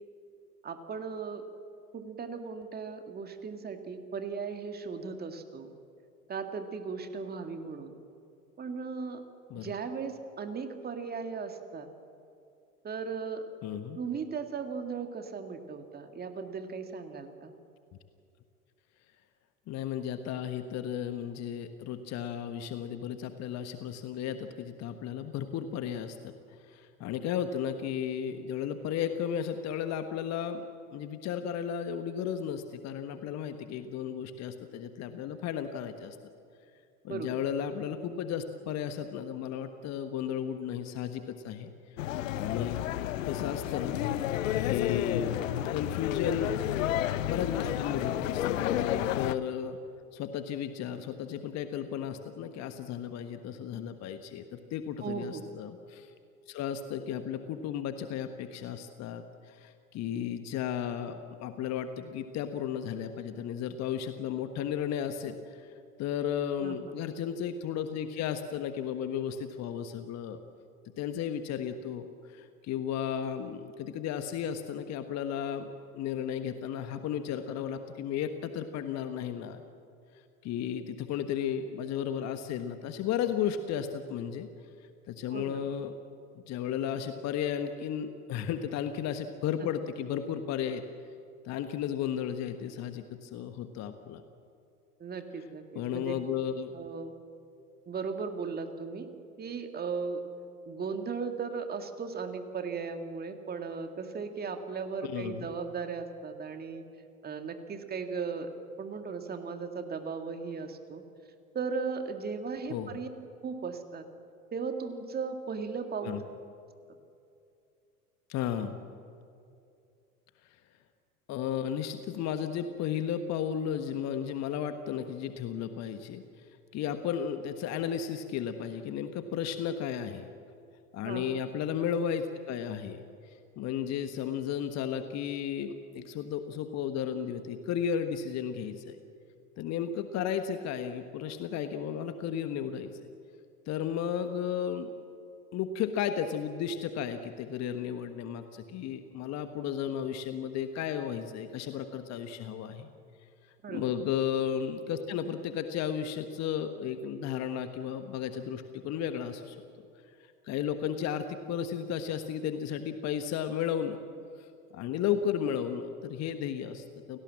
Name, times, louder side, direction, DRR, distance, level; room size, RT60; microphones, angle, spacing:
voice 1, 0.6-1.4 1.9-5.7 6.3-7.9 8.6-9.2 9.5-11.9 12.8-13.5 14.0-17.5 37.1-37.4 55.0-55.5 66.6-67.0 85.3-85.6 95.0-96.1 96.7-97.1 97.9-99.1 99.4-100.2 100.7-106.8 107.2-108.5 108.8-111.0 111.5-113.1 113.4-114.1 114.5-116.2 131.0-131.4 153.6-153.9, right 5 dB, 20° right, 6 dB, 2.1 m, -37 dB
voice 2, 13.6-14.0 19.7-26.3 26.7-30.7 30.9-36.2 37.0-42.8 43.2-44.0 44.6-46.5 47.3-49.8 50.1-56.1 56.5-65.7 66.0-70.4 71.0-72.1 72.3-75.7 75.9-79.6 80.4-84.5 85.1-85.9 86.5-90.8 91.4-94.2 95.7-96.7 105.0-105.5 112.7-112.9 116.0-116.2 118.3-118.8 121.3-126.5 126.7-130.3 130.9-133.0 133.6-139.0 139.6-142.9 143.7-144.9 145.5-152.9 153.7-159.6 160.4-164.0 164.4-164.5 164.7-167.2, left 8 dB, 35° left, 9 dB, 1.4 m, -34 dB
sound 1, 42.0-49.3, left 12 dB, 60° left, 1.0 m, -31 dB
29.0 x 18.5 x 7.5 m, 2.5 s
figure-of-eight pair, 80°, 45 cm